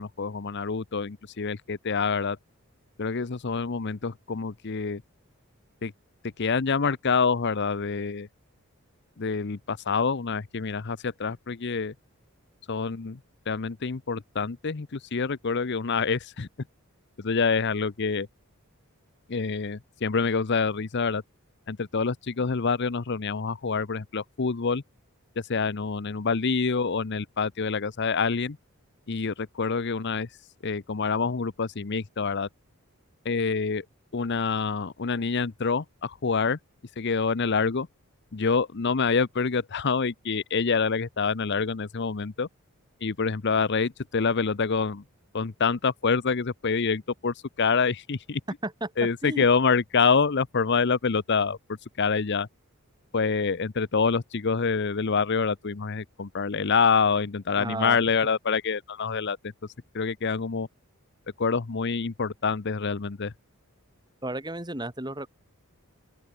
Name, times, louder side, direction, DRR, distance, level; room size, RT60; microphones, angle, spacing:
voice 1, 0.0-2.4 3.0-5.0 5.8-5.9 6.4-8.3 9.2-11.9 12.7-13.2 13.5-16.5 17.2-18.3 19.3-21.2 21.7-24.8 25.5-28.6 29.1-30.3 30.6-32.5 33.2-33.8 34.1-36.6 37.0-37.9 38.3-42.5 43.0-45.0 45.3-48.4 49.0-51.6 52.0-52.5 53.1-59.4 59.9-60.7 61.4-63.3, left 5 dB, 50° left, 0.7 m, -26 dB
voice 2, 57.6-58.0 64.2-65.3, right 1 dB, 20° right, 4.7 m, -33 dB
open air
head